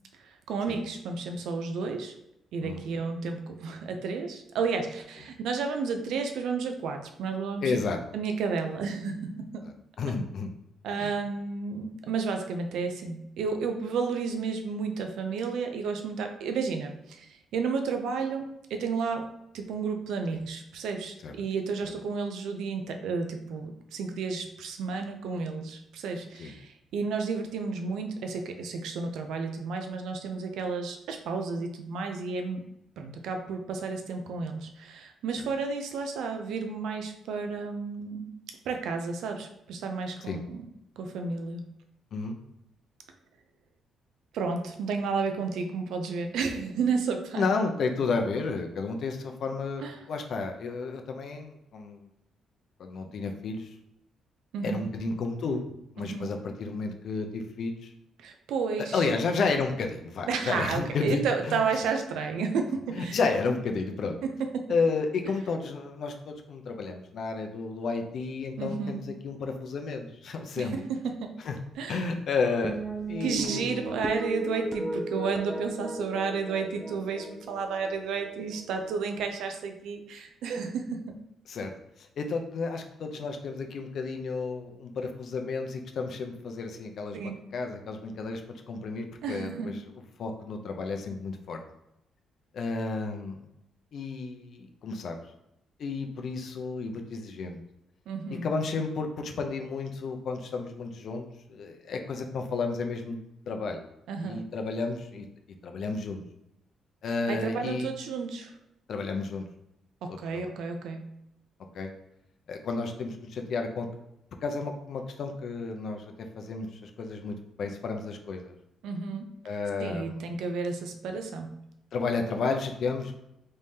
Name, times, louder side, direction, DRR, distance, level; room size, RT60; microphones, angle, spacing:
voice 1, 0.2-2.1 2.5-7.8 8.1-9.6 10.8-32.6 33.0-38.3 38.7-40.6 41.0-41.6 44.3-47.5 49.8-50.0 54.5-54.9 56.1-56.3 58.2-59.1 60.3-63.2 64.2-64.7 68.6-69.0 70.6-71.3 71.8-72.0 73.2-81.2 87.1-87.4 89.2-89.8 98.1-98.5 104.1-104.4 107.3-108.5 110.0-111.1 118.8-119.3 119.8-121.6, right 5 dB, 80° right, 5 dB, 0.5 m, -32 dB
voice 2, 7.6-8.0 10.0-10.5 11.0-11.1 21.2-21.3 26.4-26.5 40.3-40.4 42.1-42.4 47.3-52.1 52.8-53.7 54.6-55.7 56.0-57.9 58.9-61.6 62.9-64.2 64.7-70.8 71.5-71.6 71.9-72.8 73.1-73.9 81.5-81.7 82.0-87.2 87.5-88.4 88.7-89.8 90.2-91.6 92.5-93.4 93.9-95.2 95.8-97.6 98.4-103.2 103.5-103.8 104.2-105.3 105.6-106.2 107.0-107.9 108.9-109.4 110.1-110.5 111.7-111.9 112.5-113.9 114.4-118.5 119.4-120.2 121.9-123.2, left 4 dB, 65° left, 4 dB, 0.5 m, -32 dB
sound 1, 72.6-79.2, right 1 dB, 5° right, 0.5 m, -36 dB
3.5 x 3.2 x 2.7 m, 0.84 s
cardioid pair, 90°, 0 cm